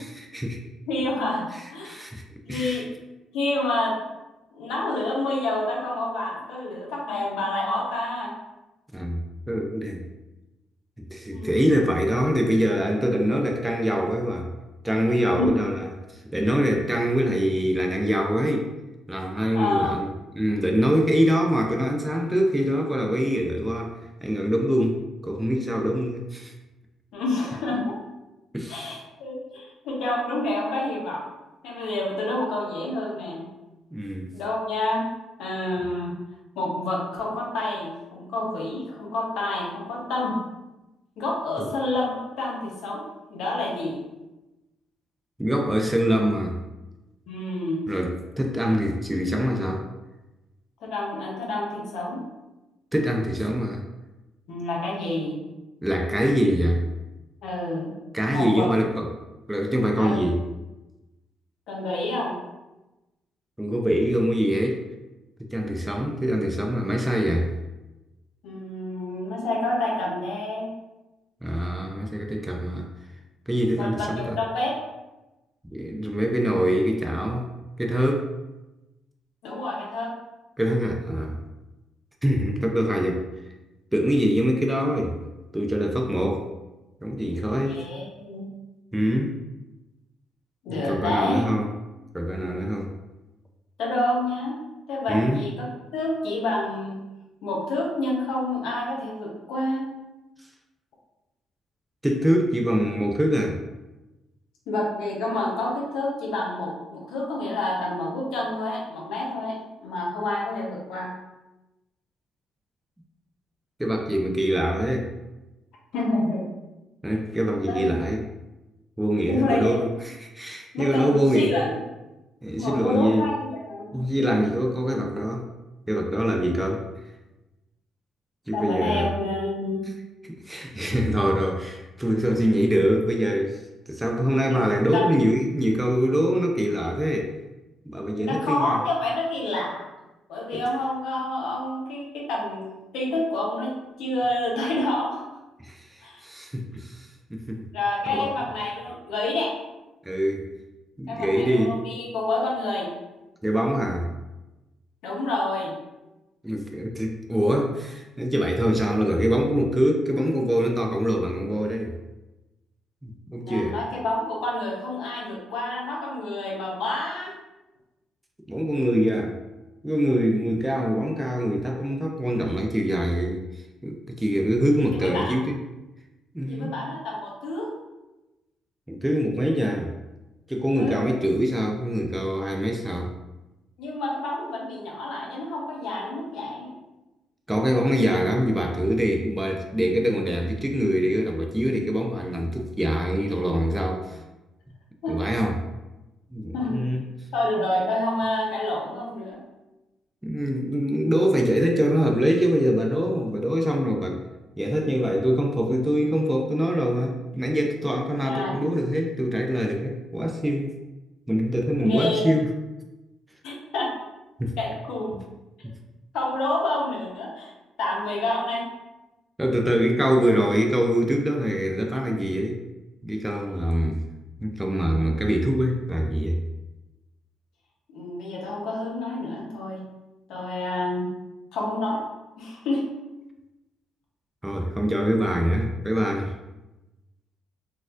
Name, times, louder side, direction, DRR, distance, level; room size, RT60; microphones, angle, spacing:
voice 1, 0.2-0.6 1.8-2.2 2.5-2.8 8.9-9.2 9.5-10.1 11.0-14.5 14.8-18.7 19.1-20.1 20.4-23.9 24.2-26.5 28.5-29.0 33.9-34.3 41.6-41.7 45.4-46.6 47.9-49.8 52.9-53.8 55.8-56.8 58.1-59.1 59.5-60.4 63.6-64.8 65.5-67.5 71.4-72.9 73.5-74.4 75.7-77.5 77.8-78.3 80.6-81.4 82.2-83.2 83.9-85.2 85.5-86.5 87.0-87.8 88.9-89.4 90.9-91.7 92.1-92.9 95.1-95.5 102.0-103.6 113.8-115.1 117.0-118.3 119.0-121.5 122.4-123.3 123.9-125.5 125.9-126.9 128.5-129.1 130.2-133.6 133.9-137.3 137.9-138.8 140.5-140.6 145.6-147.6 148.1-148.3 150.1-150.5 151.0-151.7 153.4-154.1 156.4-161.9 163.0-163.8 168.5-169.4 169.8-175.6 176.3-176.7 178.9-179.9 180.5-183.1 187.5-194.2 195.1-195.7 196.3-197.0 197.6-197.7 200.2-204.2 204.6-210.7 211.3-212.5 214.4-214.6 215.6-215.7 219.4-222.6 223.0-224.0 224.4-226.4 234.4-236.3, equal, 5° right, 1 dB, 0.4 m, -24 dB
voice 2, 0.9-2.1 2.4-2.9 3.3-4.0 4.5-8.3 11.3-11.5 15.4-15.5 19.5-20.0 27.1-28.0 28.7-31.3 31.6-33.5 34.3-35.1 35.4-36.1 36.6-40.4 41.2-43.0 43.3-44.0 47.3-47.8 50.8-52.2 54.5-55.4 57.4-57.9 58.3-58.7 60.0-60.4 61.7-62.4 68.4-70.7 73.8-74.7 79.4-80.1 87.7-88.5 90.6-91.5 93.8-94.6 94.9-95.7 95.9-97.0 97.4-99.8 104.7-111.1 115.9-116.5 117.7-117.9 119.3-119.8 120.7-121.7 122.6-124.0 128.5-129.9 134.9-135.2 138.2-139.9 140.3-143.7 144.0-145.2 146.0-146.2 147.7-149.5 151.1-152.9 155.0-155.8 163.4-167.3 174.9-175.4 176.5-177.7 180.8-181.1 183.8-186.7 195.0-195.1 196.5-196.9 197.3-199.4 208.2-208.5 211.8-212.3 213.4-213.9 214.6-215.2 216.1-217.5 217.8-218.6 227.9-229.8 230.3-231.1 231.5-232.0 232.4-232.8, left 2 dB, 90° left, -2 dB, 0.8 m, -28 dB
4.1 x 2.4 x 2.4 m, 1.0 s
cardioid pair, 90°, 0 cm